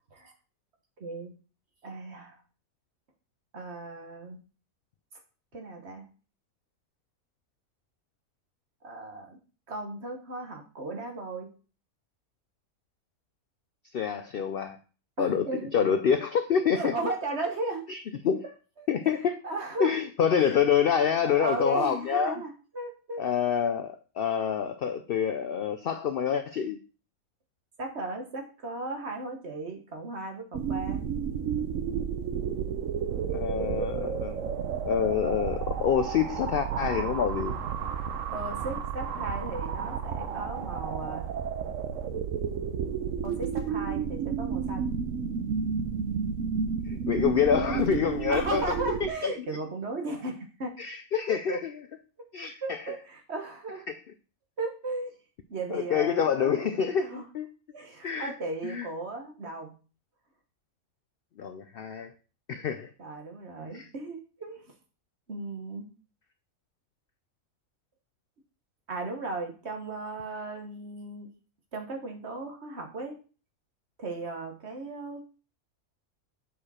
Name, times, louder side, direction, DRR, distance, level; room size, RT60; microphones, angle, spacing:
voice 1, 1.0-1.3 1.8-2.4 3.5-4.4 5.5-6.1 8.8-9.4 9.7-11.5 15.2-15.7 16.7-17.9 18.8-18.9 19.4-20.0 20.4-20.5 21.2-23.2 27.8-31.0 38.3-41.3 43.2-44.9 48.3-50.7 51.1-51.6 52.6-53.9 54.6-55.1 55.5-56.7 57.0-57.2 57.7-59.7 63.0-64.6 65.3-65.9 68.9-71.3 71.7-73.2 74.0-75.2, right 2 dB, 50° right, 3 dB, 1.5 m, -36 dB
voice 2, 13.9-14.8 15.2-16.9 17.9-18.4 18.9-19.4 19.8-22.4 23.2-26.8 33.3-34.4 34.8-37.6 46.9-48.6 49.0-49.3 50.8-51.7 52.3-52.9 55.7-57.5 58.0-58.3 58.6-58.9 61.4-62.1 62.5-62.9 63.7-63.9, left 7 dB, 70° left, 9 dB, 0.5 m, -27 dB
sound 1, 30.5-49.1, right 7 dB, 65° right, 1.1 m, -32 dB
7.2 x 4.9 x 4.2 m, 0.36 s
omnidirectional pair, 1.5 m